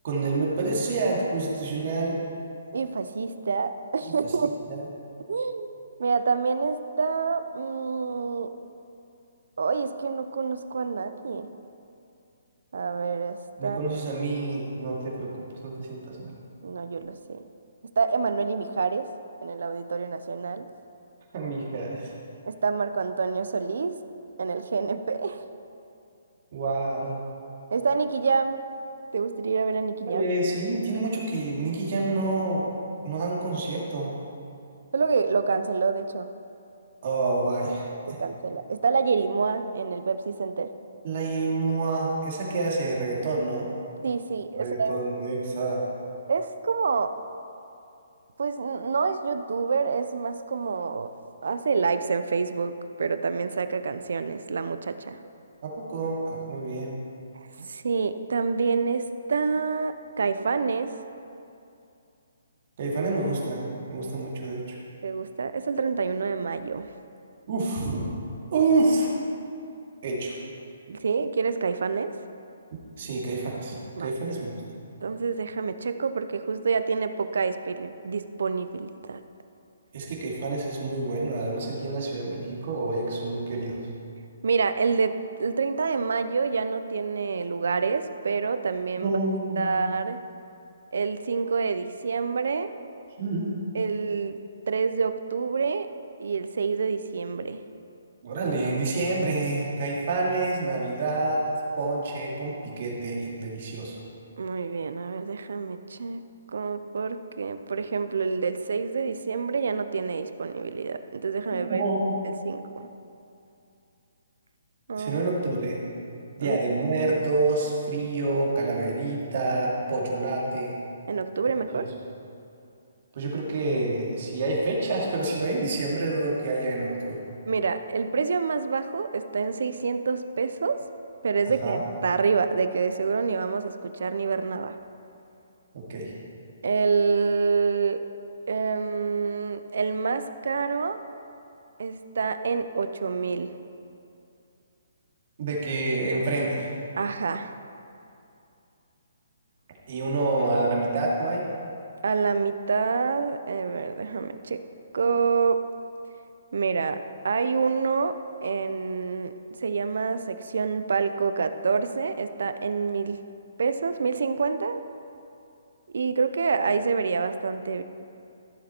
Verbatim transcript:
Cuando él me parecía anticonstitucional y fascista. Y fascista. Mira, también está... Mmm... Ay, es que no conozco a nadie. A ver, está... ¿Me conoces a mí? No te preocupes, no te sientas mal. No, yo lo sé. Está Emanuel y Mijares en el Auditorio Nacional. Mijares. Está Marco Antonio Solís en el G N P. Wow. Está Nicky Jam. ¿Te gustaría ir a ver a Nicky Jam? Eh, sí, tiene mucho que Nicky Jam no, no da un concierto. Solo que lo canceló, de hecho. Oh, guay. Lo cancela. Está la Yerimoa en el Pepsi Center. La Yerimoa, esa que hace reggaetón, ¿no? Sí, sí. Reggaetón de Exa. Es como... Pues no es youtuber, es más como... Hace lives en Facebook, pero también saca canciones, la muchacha. ¿A poco? Muy bien. Sí, también está Caifanes. Caifanes me gusta, me gusta mucho, de hecho. ¿Te gusta? Es el treinta y uno de mayo. Uf, uf. Hecho. ¿Sí? ¿Quieres Caifanes? Sí, Caifanes. Caifanes me gusta. Entonces déjame checo porque justo ya tiene poca disponibilidad. Es que Caifanes es muy bueno, además aquí en la Ciudad de México, oye, son muy queridos. Mira, el de el treinta de mayo ya no tiene lugares, pero también va a estar el cinco de diciembre, sí. El tres de octubre y el seis de diciembre. Órale, diciembre, Caifanes, Navidad, ponche, un piquete delicioso. Muy bien, a ver, déjame checo, porque, por ejemplo, el del seis de diciembre ya no tiene disponibilidad, entonces déjame ver oh. el cinco. Si no, en octubre, Día de Muertos, frío, calaverita, pocholate. ¿En octubre mejor? Pues yo creo que sí hay fechas, pero si no hay en diciembre, dudo que haya en octubre. Mira, el precio más bajo está en seiscientos pesos, pero es de Ajá. que está arriba, de que de seguro ni vamos a escuchar ni ver nada. Ok. El, um, el más caro está en ocho mil. De que enfrente. Ajá. ¿Y uno a la mitad, no hay? A la mitad, a ver, déjame checo. Mira, hay uno en, se llama sección Palco catorce, está en mil pesos, mil cincuenta. Y creo que ahí se vería bastante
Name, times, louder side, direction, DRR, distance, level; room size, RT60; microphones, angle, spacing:
voice 1, 0.0-2.2 4.2-4.3 4.7-4.8 13.6-15.3 15.6-16.3 21.3-22.1 26.5-27.2 30.1-32.7 33.0-34.2 37.0-38.2 41.0-43.7 44.6-45.8 55.6-56.9 62.8-64.8 67.5-68.1 68.5-69.1 70.0-70.4 73.0-74.5 79.9-83.8 89.0-89.8 93.2-93.6 98.2-104.0 111.5-112.1 114.9-115.8 116.4-120.8 123.1-127.2 131.6-131.8 135.7-136.1 145.4-146.7 149.9-151.4, right 2 dB, 45° right, -3 dB, 2.3 m, -28 dB
voice 2, 2.7-4.5 5.3-5.7 6.0-8.5 9.6-11.5 12.7-13.9 16.6-17.4 18.0-19.1 19.4-20.7 22.4-24.0 24.4-25.4 27.7-28.6 29.1-30.2 34.9-36.3 38.1-40.7 44.0-45.0 46.3-47.2 48.4-51.1 51.4-55.2 57.6-60.9 65.0-66.9 70.9-72.1 74.0-74.1 75.0-79.2 84.4-85.1 85.4-89.1 89.6-90.2 90.9-92.7 93.7-94.4 94.7-95.9 96.2-97.6 104.4-106.2 106.5-111.8 112.4-112.9 114.9-115.2 116.4-116.6 121.1-121.9 127.5-130.9 131.2-131.8 132.0-134.8 136.6-138.0 138.5-141.0 141.8-143.5 147.0-147.6 152.0-154.6 154.9-155.6 156.5-157.0 157.2-159.3 159.6-163.2 163.6-164.8 165.9-167.8, right 5 dB, 70° right, 11 dB, 0.6 m, -27 dB
14.0 x 6.7 x 4.4 m, 2.6 s
hypercardioid pair, 170°, 0 cm